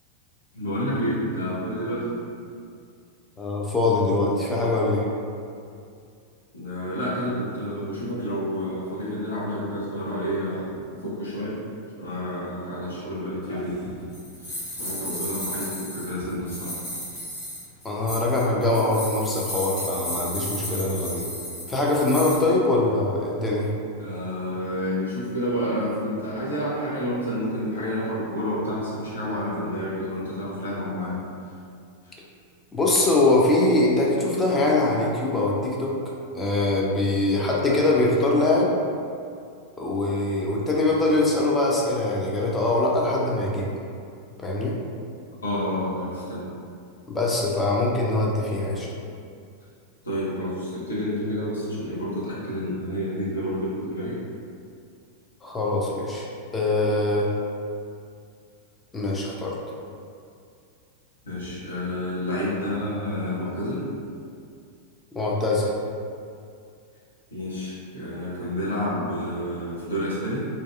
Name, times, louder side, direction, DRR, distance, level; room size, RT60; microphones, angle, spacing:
voice 1, 0.5-2.2 6.5-11.6 12.0-14.2 14.4-16.8 22.8-22.9 24.0-31.3 45.4-46.4 50.0-54.2 61.2-63.8 67.3-70.5, equal, 75° left, -9 dB, 0.8 m, -29 dB
voice 2, 3.4-5.1 17.8-21.3 21.7-23.7 32.7-35.9 36.3-38.7 39.8-43.7 44.4-44.7 47.1-48.9 55.4-56.3 56.5-57.3 58.9-59.6 65.1-65.7, left 2 dB, 15° left, -3 dB, 0.4 m, -23 dB
sound 1, 13.5-22.4, equal, 40° left, 1.3 m, -34 dB
2.7 x 2.2 x 2.2 m, 2.4 s
figure-of-eight pair, 90°, 0 cm